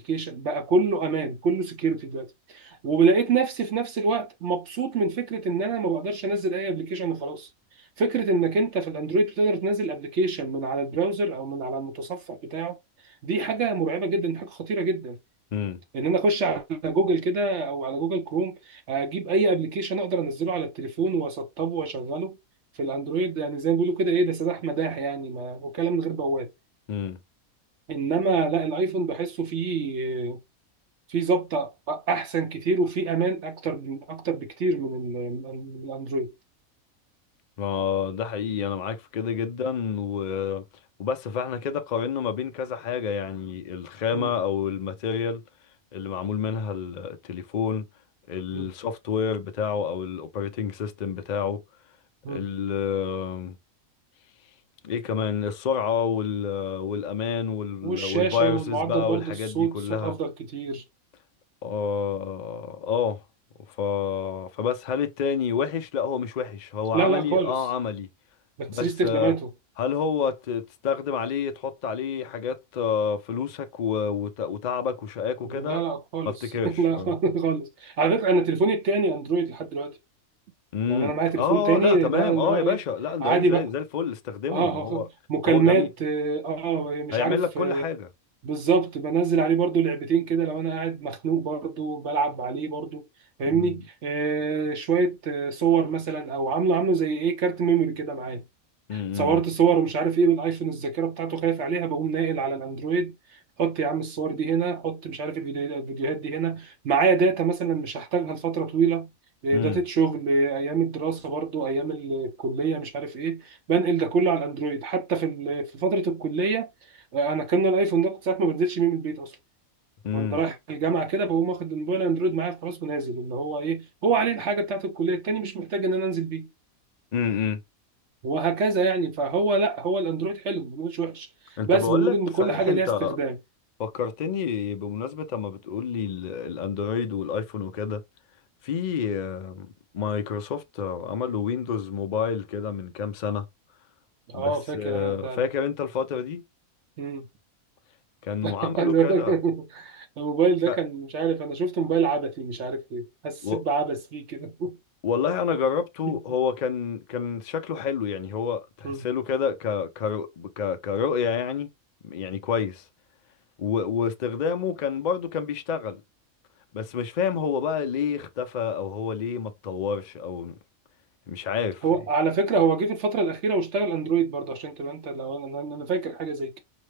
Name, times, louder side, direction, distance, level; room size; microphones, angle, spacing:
voice 1, 0.0-2.3 2.5-7.5 8.0-12.8 13.2-15.2 15.9-22.4 22.8-26.5 27.9-30.4 31.1-36.3 44.1-44.3 48.5-48.7 52.2-52.4 57.8-60.8 66.9-67.6 68.6-69.5 75.5-76.3 76.6-79.9 80.9-82.8 83.2-83.7 84.5-87.9 88.4-93.0 93.4-98.4 98.9-103.1 103.6-109.1 109.4-116.7 117.1-119.3 120.1-126.5 128.2-131.3 131.7-133.4 144.3-145.4 147.0-147.2 148.4-154.8 156.1-156.2 158.8-159.0 171.8-176.6, right 4 dB, 60° right, 1.0 m, -25 dB
voice 2, 26.9-27.2 37.6-40.6 41.0-45.4 45.9-47.8 48.3-51.6 52.3-53.6 54.8-60.1 61.6-63.2 63.8-68.1 68.7-69.3 69.8-75.8 76.2-77.1 80.7-85.1 85.5-85.9 87.1-88.1 93.5-93.8 98.9-99.4 109.5-109.8 120.0-120.4 127.1-127.6 131.6-132.1 132.4-133.1 133.8-138.0 138.6-143.4 144.3-146.4 148.2-149.3 150.7-150.8 153.4-153.6 155.0-161.7 162.0-162.8 163.6-166.0 166.7-170.5 171.3-171.8, left 7 dB, 60° left, 0.4 m, -28 dB
5.0 x 2.1 x 3.2 m
omnidirectional pair, 1.5 m